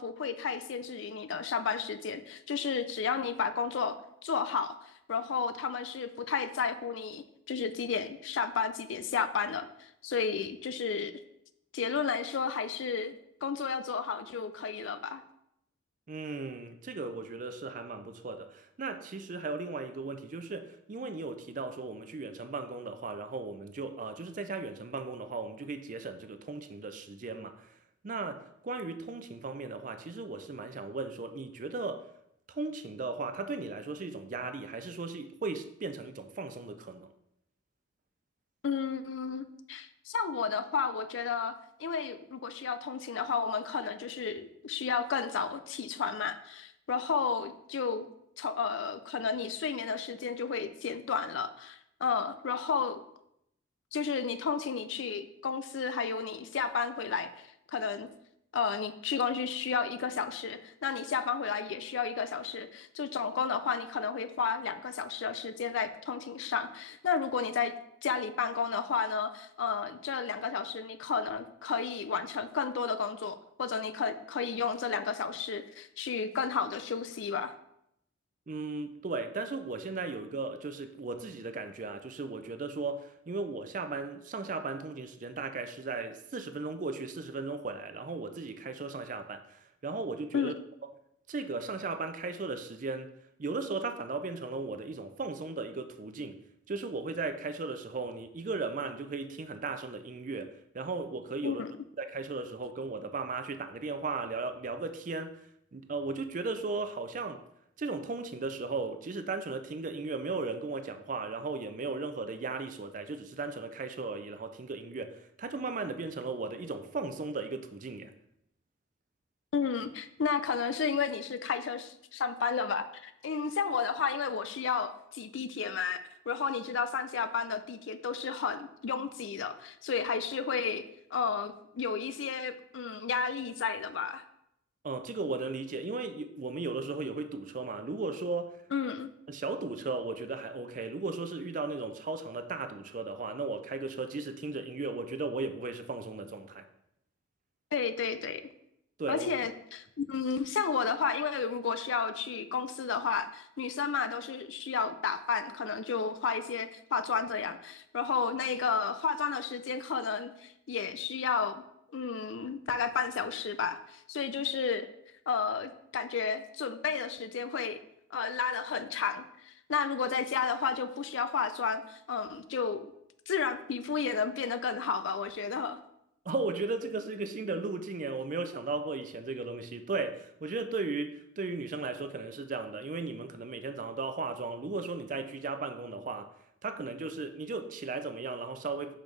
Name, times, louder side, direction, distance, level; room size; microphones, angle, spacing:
voice 1, 0.0-4.8 5.1-11.1 11.7-13.1 13.4-15.2 38.6-48.1 48.4-53.0 53.9-58.1 58.5-67.7 68.0-77.5 90.3-90.5 101.4-101.7 119.5-130.8 131.1-134.2 138.7-139.1 147.7-148.4 149.1-161.6 161.9-164.9 165.3-167.8 168.1-172.9 173.3-175.8, left 6 dB, 75° left, 0.4 m, -32 dB
voice 2, 16.1-27.7 28.0-32.1 32.5-37.1 78.5-90.5 91.3-93.1 93.4-101.6 102.0-105.4 105.7-107.4 107.8-118.1 134.8-138.6 139.3-146.7 149.0-149.3 176.3-186.3 186.6-188.9, right 3 dB, 40° right, 0.4 m, -36 dB
6.2 x 5.1 x 3.2 m
head